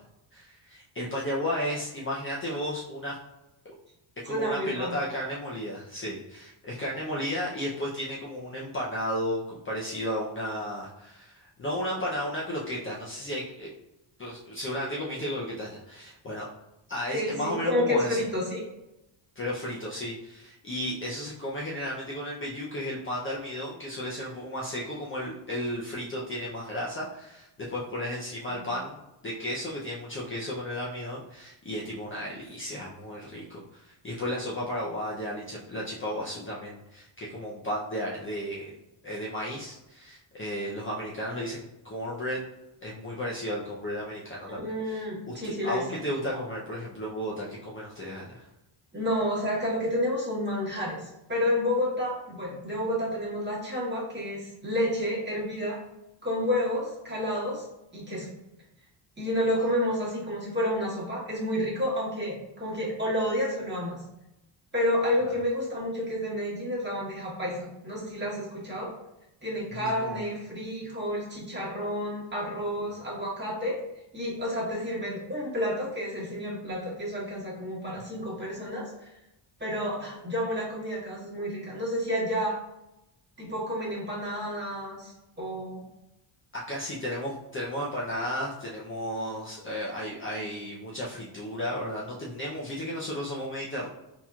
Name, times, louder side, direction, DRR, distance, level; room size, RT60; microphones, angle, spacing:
voice 1, 0.3-3.2 3.6-3.7 4.2-13.7 14.2-16.5 16.9-18.2 19.4-38.7 39.0-42.4 42.8-48.5 65.2-65.4 69.7-70.2 86.5-93.9, equal, 25° left, -5 dB, 0.6 m, -34 dB
voice 2, 4.3-5.0 17.1-18.6 28.5-28.7 44.5-45.8 46.3-46.4 48.9-55.8 56.2-57.7 57.9-58.3 59.2-64.0 64.7-68.9 69.4-73.8 74.1-79.2 79.6-82.6 83.4-85.8, left 1 dB, 20° right, -5 dB, 1.5 m, -30 dB
4.0 x 2.9 x 2.4 m, 0.92 s
cardioid pair, 105°, 49 cm